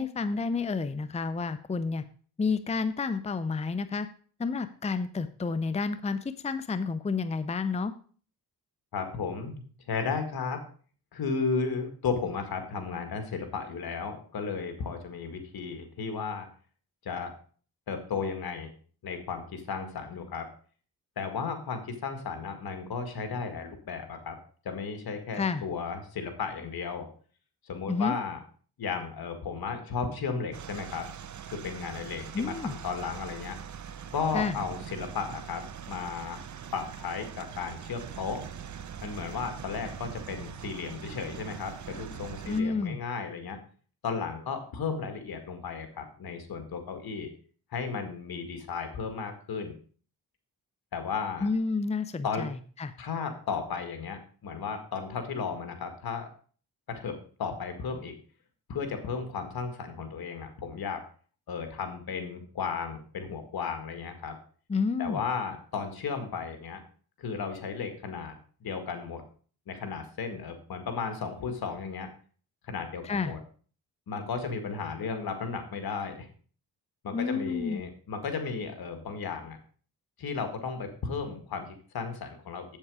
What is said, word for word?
ให้ฟังได้ไหมเอ่ยนะคะว่าคุณเนี่ยมีการตั้งเป้าหมายนะคะสำหรับการเติบโตในด้านความคิดสร้างสรรค์ของคุณยังไงบ้างเนาะครับผมแชร์ได้ครับคือตัวผมอะครับทำงานด้านศิลปะอยู่แล้วก็เลยพอจะมีวิธีที่ว่าจะเติบโตยังไงในความคิดสร้างสรรค์อยู่ครับแต่ว่าความคิดสร้างสรรค์น่ะมันก็ใช้ได้หลายรูปแบบอะครับจะไม่ใช่แค่ค่ะตัวศิลปะอย่างเดียวสมมุอือฮึติว่าอย่างเอ่อผมอะชอบเชื่อมเหล็กใช่ไหมครับคือเป็นงานอดิเรกที่อืมมาทำตอนหลังอะไรเงี้ย ก็ค่ะเอาศิลปะอะครับมาปรับใช้กับการเชื่อมโต๊ะมันเหมือนว่าตอนแรกก็จะเป็นสี่เหลี่ยมเฉยๆใช่ไหมครับเป็นรูปทรงสี่อืเหลี่ยมมง่ายๆอะไรเงี้ยตอนหลังก็เพิ่มรายละเอียดลงไปอะครับในส่วนตัวเก้าอี้ให้มันมีดีไซน์เพิ่มมากขึ้นแต่ว่าอืมน่าสนตอนใจค่ะถ้าต่อไปอย่างเงี้ยเหมือนว่าตอนเท่าที่ลองมานะครับถ้ากระเถิบต่อไปเพิ่มอีกเพื่อจะเพิ่มความสร้างสรรค์ของตัวเองอะผมอยาก เอ่อทำเป็นกวางเป็นหัวกวางอะไรเงี้ยครับอืมแต่ว่าตอนเชื่อมไปอย่างเงี้ยคือเราใช้เหล็กขนาดเดียวกันหมดในขนาดเส้นเอ่อเหมือนประมาณสองคูณสองอย่างเงี้ยขนาดเดียวกันค่ะหมดมันก็จะมีปัญหาเรื่องรับน้ำหนักไม่ได้มันอืก็จะมีมมันก็จะมีเอ่อบางอย่างอะที่เราก็ต้องไปเพิ่มความคิดสร้างสรรค์ของเราอีก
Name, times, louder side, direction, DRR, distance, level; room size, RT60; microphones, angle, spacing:
voice 1, 0.0-2.0 2.4-4.1 4.4-7.9 25.4-25.6 27.9-28.2 32.3-32.7 34.3-34.5 42.5-43.0 51.4-52.5 52.8-52.9 64.7-65.2 73.0-73.3 77.1-77.8, left 4 dB, 20° left, 12 dB, 0.6 m, -30 dB
voice 2, 8.9-10.6 11.1-16.5 17.0-17.3 17.9-18.7 19.0-20.5 21.2-24.4 24.7-27.1 27.6-28.4 28.8-31.1 31.5-33.6 34.1-36.4 36.7-38.4 39.0-43.6 44.0-47.3 47.7-49.8 50.9-51.5 52.2-52.5 53.0-56.3 56.9-58.1 58.7-61.0 61.5-64.4 65.0-66.8 67.2-68.3 68.6-69.2 69.7-72.1 72.6-73.4 74.1-76.3 77.0-79.6 80.2-82.8, left 5 dB, 70° left, 6 dB, 1.9 m, -34 dB
sound 1, 30.5-42.6, right 8 dB, 50° right, 0.8 m, -42 dB
7.8 x 7.4 x 4.8 m, 0.42 s
cardioid pair, 80°, 37 cm